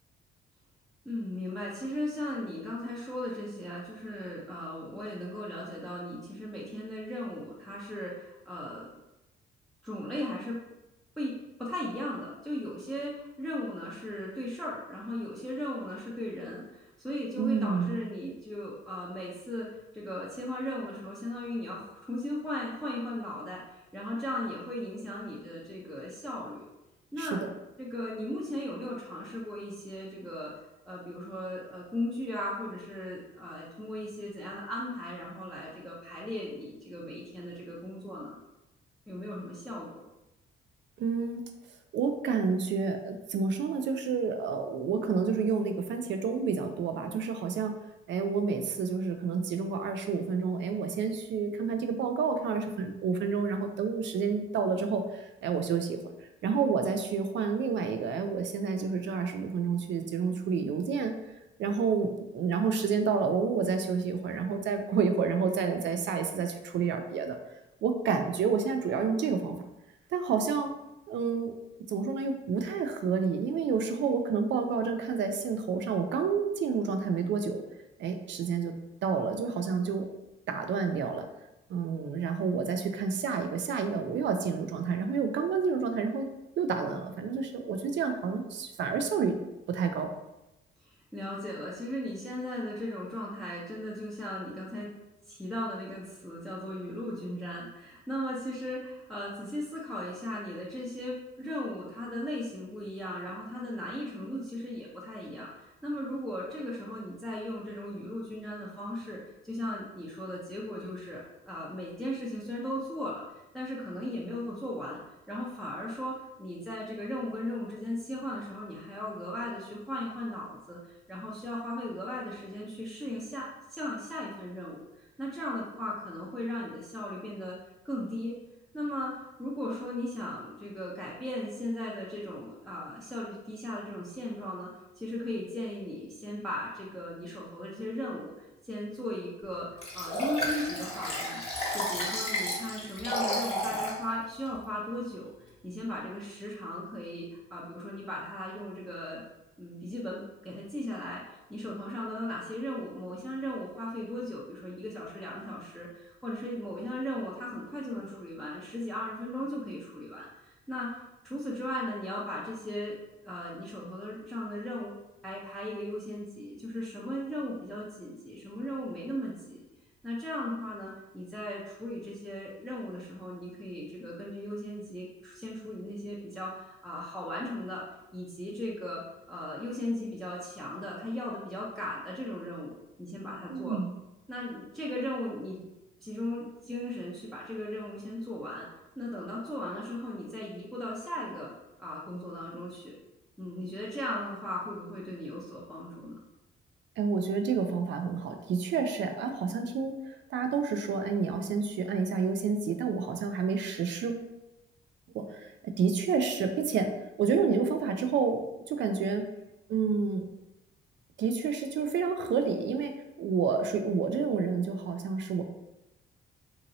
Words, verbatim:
嗯，明白。其实像你刚才说的这些啊，就是呃，我也能够了解到你其实每天的任务它是呃种类还是不一不太一样的。就有些任务呢是对事儿，然后有些任务呢是对人，所以就会导致嗯。你就呃每次这个切换任务的时候，相当于你要重新换换一换脑袋，然后这样也会影响你的这个效率。那是的。这个你目前有没有尝试过一些这个呃，比如说呃工具啊，或者是呃通过一些怎样的安排，然后来这个排列你这个每一天的这个工作呢？有没有什么效果？嗯，我感觉呃怎么说呢，就是呃，我可能就是用那个番茄钟比较多吧，就是好像，哎，我每次就是可能集中个二十五分钟，哎，我先去看看这个报告，看二十分五分钟，然后等时间到了之后，哎，我休息一会儿，然后我再去换另外一个，哎，我现在就是这二十五分钟去集中处理邮件，然后然后时间到了，我我再休息一会儿，然后再过一会儿，然后再再下一次再去处理点儿别的。我感觉我现在主要用这个方法。但好像，嗯，怎么说呢，又不太合理。因为有时候我可能报告正看在兴头上，我刚进入状态没多久，哎，时间就到了，就好像就打断掉了。嗯，然后我再去看下一个，下一个我又要进入状态，然后又刚刚进入状态，然后又打断了。反正就是我觉得这样好像反而效率不太高。了解了，其实你现在的这种状态，真的就像你刚才提到的那个词，叫做雨露均沾。那么其实，呃，仔细思考一下，你的这些任务，它的类型不一样，然后它的难易程度其实也不太一样。那么如果这个时候你再用这种雨露均沾的方式，就像你说的，结果就是，呃，每件事情虽然都做了，但是可能也没有做完，然后反而说你在这个任务跟任务之间切换的时候，你还要额外的去换一换脑子，然后需要花费额外的时间去适应下下下一份任务。那这样的话可能会让你的效率变得更低。那么如果说你想这个改变现在的这种啊、呃效率低下的这种现状呢，其实可以建议你先把这个你手头的这些任务先做一个呃优先级的划分。就比如说你看什么样的任务大概花需要花多久，你先把这个时长可以啊、比如说你把它用这个嗯笔记本给它记下来，你手头上都有哪些任务，某一项任务花费多久，比如说一个小时、两个小时，或者是某一项任务它很快就能处理完，十几二十分钟就可以处理完。那除此之外呢，你要把这些呃你手头的上的任务排排一个优先级，就是什么任务比较紧急，什么任务没那么急。那这样的话呢，你在处理这些任务的时候，你可以这个根据优先级先处理那些比较啊、好完成的，以及这个呃优先级比较强的，它要的比较赶的这种任务，你先把它做了。嗯。那这个任务你集中精神去把这个任务先做完，那等到做完了之后，你再移步到下一个啊、工作当中去。嗯，你觉得这样的话会不会对你有所帮助呢？哎，我觉得这个方法很好，的确是，哎，好像听大家都是说，哎，你要先去按一下优先级，但我好像还没实施过。的确是，并且我觉得用你这个方法之后，就感觉，嗯，的确是就是非常合理。因为我属于我这种人，就好像是我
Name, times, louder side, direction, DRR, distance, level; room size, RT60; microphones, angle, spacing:
voice 1, 1.0-8.9 9.8-10.6 11.2-19.7 19.9-26.6 27.1-27.4 27.8-30.5 30.9-38.4 39.1-40.0 90.8-94.9 95.3-109.2 109.4-115.0 115.3-116.1 116.4-127.5 127.8-128.3 128.7-134.7 135.0-141.4 141.7-149.2 149.6-160.9 161.2-163.0 163.2-169.6 170.0-177.8 178.1-179.0 179.3-182.7 183.0-183.8 184.3-185.6 186.0-188.7 189.0-191.5 191.8-192.9 193.4-196.2, left 1 dB, ahead, -6 dB, 0.6 m, -37 dB
voice 2, 17.4-18.0 27.2-27.5 41.0-41.4 41.9-47.7 48.1-56.0 56.4-61.1 61.6-67.4 67.8-69.6 70.1-70.7 71.1-71.5 71.9-77.6 78.0-78.8 79.0-80.1 80.5-81.3 81.7-86.3 86.6-89.3 89.7-90.1 183.5-183.9 197.0-204.2 205.1-206.9 207.2-209.2 209.7-210.3 211.2-215.4, right 5 dB, 65° right, 6 dB, 0.4 m, -29 dB
Liquid, 139.8-144.0 144.5-144.6, left 1 dB, 30° left, 1.1 m, -32 dB
2.9 x 2.7 x 2.6 m, 0.95 s
cardioid pair, 90°, 20 cm